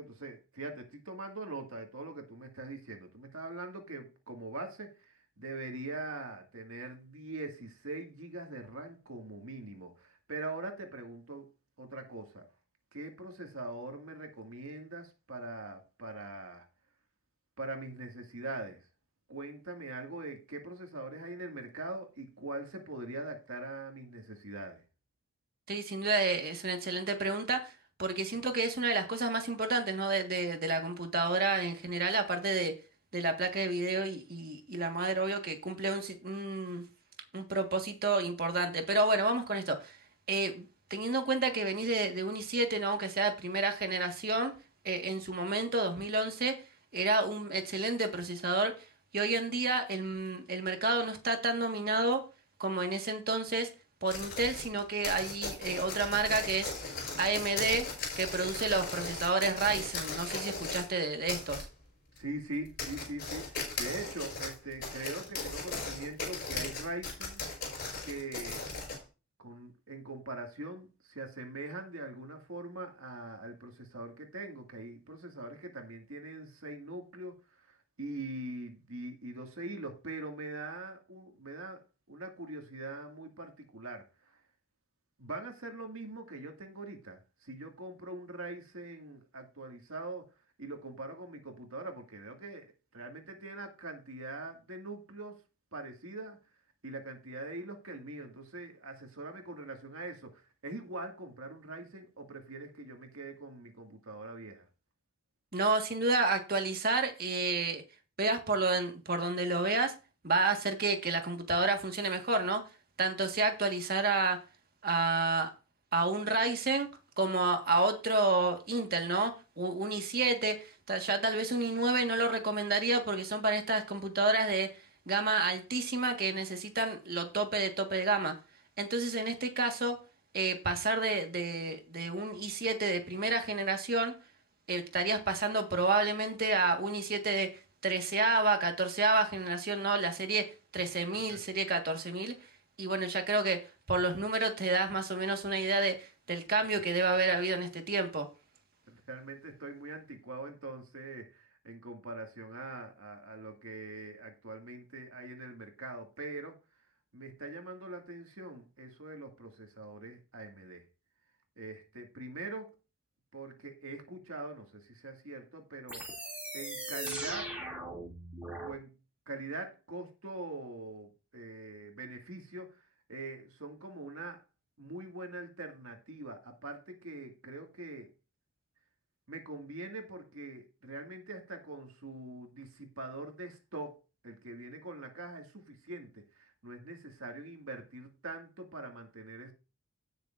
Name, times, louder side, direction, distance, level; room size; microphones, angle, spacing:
voice 1, 0.0-11.5 11.8-12.5 12.9-16.7 17.6-18.8 19.3-24.8 28.3-28.4 62.2-67.7 68.0-68.7 69.4-84.4 85.2-90.3 90.6-95.4 95.7-96.4 96.8-104.7 141.1-141.4 148.9-156.6 157.1-160.8 161.6-162.7 163.3-166.1 166.5-167.5 168.6-168.9 169.3-172.8 173.1-174.4 174.8-178.1 179.3-184.0 184.2-189.5, right 2 dB, 80° right, 2.1 m, -43 dB
voice 2, 25.7-27.7 28.0-32.7 33.1-36.8 37.3-40.0 40.3-44.5 44.9-46.6 46.9-48.7 49.1-52.2 52.6-53.7 54.0-56.7 57.2-57.9 58.2-61.6 105.5-107.8 108.2-109.9 110.2-112.6 113.0-114.4 114.8-115.5 115.9-116.9 117.2-128.4 128.8-130.0 130.3-134.1 134.7-140.5 140.7-142.3 142.8-148.3, right 3 dB, 45° right, 1.6 m, -30 dB
sound 1, 54.1-60.9 61.3-61.7 62.2-62.3 62.7-69.0, left 3 dB, 45° left, 5.1 m, -38 dB
sound 2, 165.9-168.7, right 1 dB, 5° right, 2.6 m, -39 dB
17.0 x 6.8 x 2.6 m
head